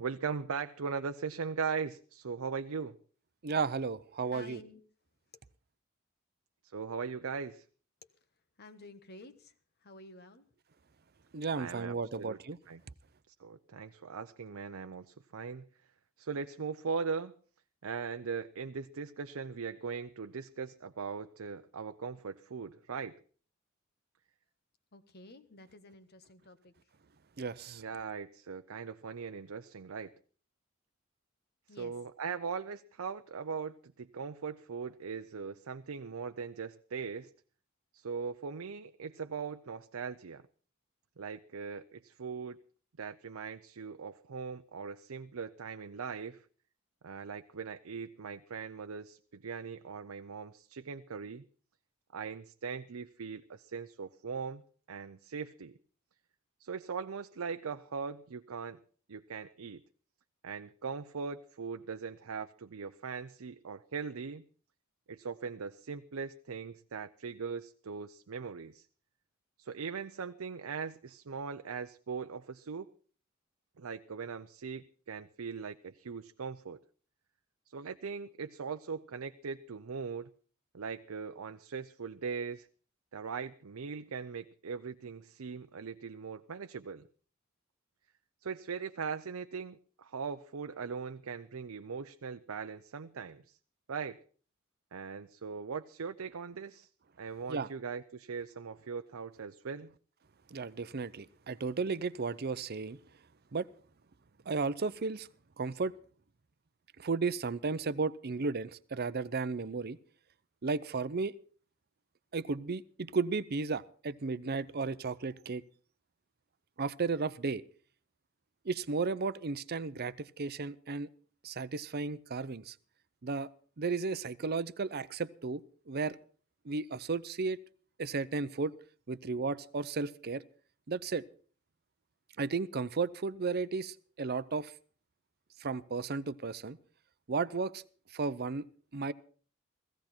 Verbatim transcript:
Welcome back to another session, guys. So, how are you? Yeah, hello. How are you? Hi, So, how are you guys? I'm doing great. How are you all? Yeah, I'm I am fine. What about absolutely you? fine. So, thanks for asking, man. I'm also fine. So, let's move further. And uh, in this discussion, we are going to discuss about uh, our comfort food, right? Okay, that is an interesting topic. Yes. Yeah, it's uh, kind of funny and interesting, right? Yes. So, I have always thought about the comfort food is uh, something more than just taste. So, for me, it's about nostalgia. Like uh, it's food that reminds you of home or a simpler time in life. Uh, like when I eat my grandmother's biryani or my mom's chicken curry, I instantly feel a sense of warmth and safety. So it's almost like a hug you can't you can eat. And comfort food doesn't have to be a fancy or healthy. It's often the simplest things that triggers those memories. So even something as small as bowl of a soup, like when I'm sick, can feel like a huge comfort. So I think it's also connected to mood, like uh, on stressful days, the right meal can make everything seem a little more manageable. So it's very fascinating how food alone can bring emotional balance sometimes, right? And so what's your take on this? I want Yeah, you guys to share some of your thoughts as well. yeah, definitely. I totally get what you're saying, but I also feel comfort food is sometimes about ingredients rather than memory. Like for me, I could be it could be pizza at midnight or a chocolate cake after a rough day. It's more about instant gratification and satisfying carvings. The there is a psychological accept too where we associate a certain food with rewards or self-care. That's it. I think comfort food varieties a lot of from person to person. What works for one might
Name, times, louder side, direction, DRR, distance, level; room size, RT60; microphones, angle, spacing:
voice 1, 0.0-3.0 6.7-7.6 11.5-12.4 12.7-12.8 13.4-15.7 16.2-17.3 17.8-23.2 27.7-30.1 31.8-37.3 37.9-40.5 41.2-42.6 43.0-46.4 47.0-51.4 52.1-54.6 54.9-55.8 56.6-58.8 59.1-59.8 60.4-64.4 65.1-68.9 69.6-72.9 73.8-76.8 77.7-80.3 80.7-82.7 83.1-87.1 88.4-93.6 93.9-94.2 94.9-96.9 97.2-99.9, right 5 dB, 90° right, 8 dB, 0.6 m, -40 dB
voice 2, 3.4-4.6 11.3-12.6 27.4-27.8 97.5-97.7 100.5-103.0 103.5-103.7 104.5-105.3 105.6-105.9 107.0-110.0 110.6-111.3 112.3-115.6 116.8-117.6 118.6-121.1 121.4-122.8 123.2-123.5 123.8-126.2 126.6-127.6 128.0-128.7 129.1-130.4 130.9-131.2 132.4-134.7 135.6-136.8 137.3-137.8 138.1-138.7 138.9-139.1, right 4 dB, 50° right, 16 dB, 0.7 m, -34 dB
voice 3, 4.3-4.8 8.6-9.5 9.8-10.5 24.9-26.7 31.7-31.9, left 2 dB, 50° left, 10 dB, 1.4 m, -52 dB
17.0 x 16.0 x 4.4 m, 0.42 s
head